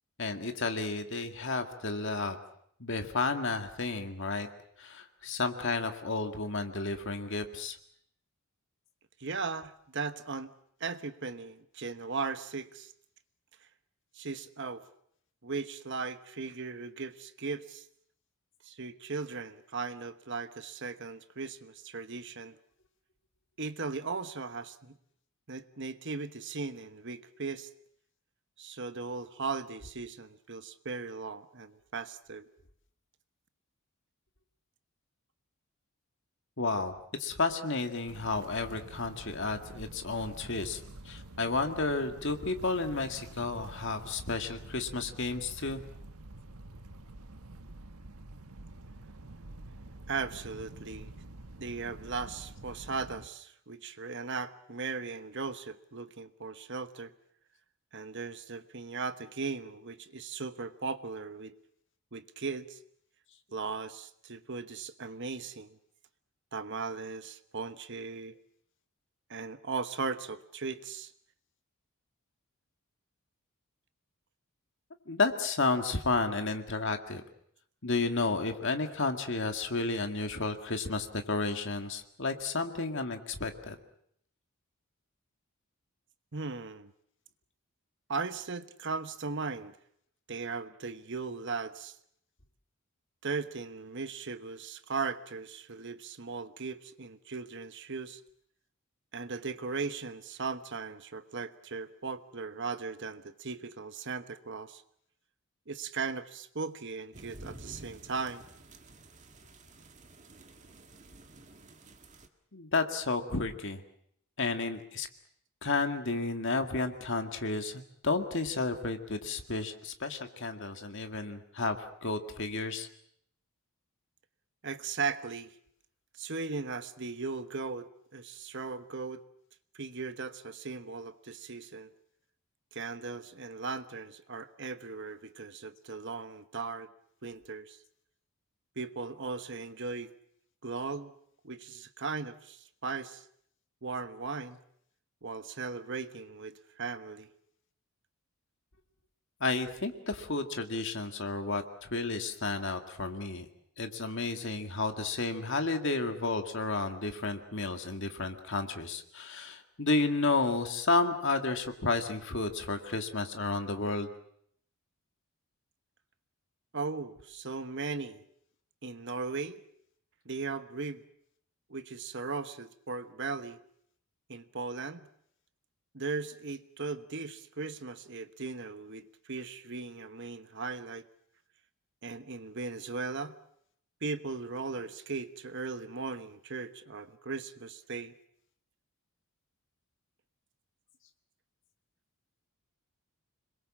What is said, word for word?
And Italy, they have the La Befana thing, right? Some kind of old woman delivering gifts. Yeah, that's on Epiphany, January sixth. She's a witch-like figure who gives gifts to children, kind of like a second Christmas tradition. Italy also has n- nat- nativity scene and week feast, so the whole holiday season feels very long and festive. Wow, it's fascinating how every country adds its own twist. I wonder, do people in Mexico have special Christmas games too? Absolutely. They have Las Posadas, which reenact Mary and Joseph looking for shelter, and there's the Piñata game, which is super popular with, with kids. Plus, the food is amazing. Tamales, ponche, and all sorts of treats. That sounds fun and interactive. Do you know if any country has really unusual Christmas decorations, like something unexpected? Hmm. Iceland comes to mind. They have the Yule Lads, thirteen mischievous characters who leave small gifts in children's shoes, and the decorations sometimes reflect their folklore rather than the typical Santa Claus. It's kind of spooky and cute at the same time. That's so quirky. And in Scandinavian countries, don't they celebrate with spe- special candles and even have goat figures? Exactly. Sweden has the Yule goat, a straw goat figure that's a symbol of the season. Candles and lanterns are everywhere because of the long, dark winters. People also enjoy glögg, which is a kind of spiced warm wine, while celebrating with family. I think the food traditions are what really stand out for me. It's amazing how the same holiday revolves around different meals in different countries. Do you know some other surprising foods for Christmas around the world? Oh, so many. In Norway, they have rib, which is a roasted pork belly. In Poland, there's a twelve dish Christmas Eve dinner with fish being a main highlight. And in Venezuela, people roller skate to early morning church on Christmas Day.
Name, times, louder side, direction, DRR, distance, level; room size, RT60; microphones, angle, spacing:
voice 1, 0.2-2.4 2.8-4.5 4.8-7.8 36.6-36.9 37.2-40.8 41.1-45.8 75.1-77.2 77.8-83.8 112.5-113.8 114.4-115.1 115.6-122.9 149.4-153.5 153.8-164.1, left 3 dB, 55° left, 6 dB, 2.0 m, -32 dB
voice 2, 9.2-10.5 10.8-12.9 14.1-14.8 15.4-17.9 18.6-22.6 23.6-24.9 25.5-27.7 28.6-32.5 50.1-51.1 51.6-57.1 57.9-61.6 62.1-62.8 63.5-65.8 66.5-68.4 69.3-71.1 86.3-86.9 88.1-89.8 90.3-92.0 93.2-98.2 99.1-104.8 105.7-108.4 124.6-125.5 126.2-129.2 129.7-131.9 132.7-136.9 137.2-137.8 138.8-140.1 140.6-141.1 141.4-143.2 143.8-144.6 145.2-147.3 166.7-168.2 168.8-169.6 170.2-171.0 171.7-173.6 174.3-175.1 175.9-181.0 182.0-183.3 184.0-188.2, right 4 dB, 55° right, 11 dB, 1.2 m, -38 dB
sound 1, 38.1-53.3, right 2 dB, 85° right, 1.4 m, -48 dB
sound 2, 107.1-112.3, right 1 dB, 35° right, 1.8 m, -51 dB
26.0 x 22.0 x 7.4 m, 0.68 s
head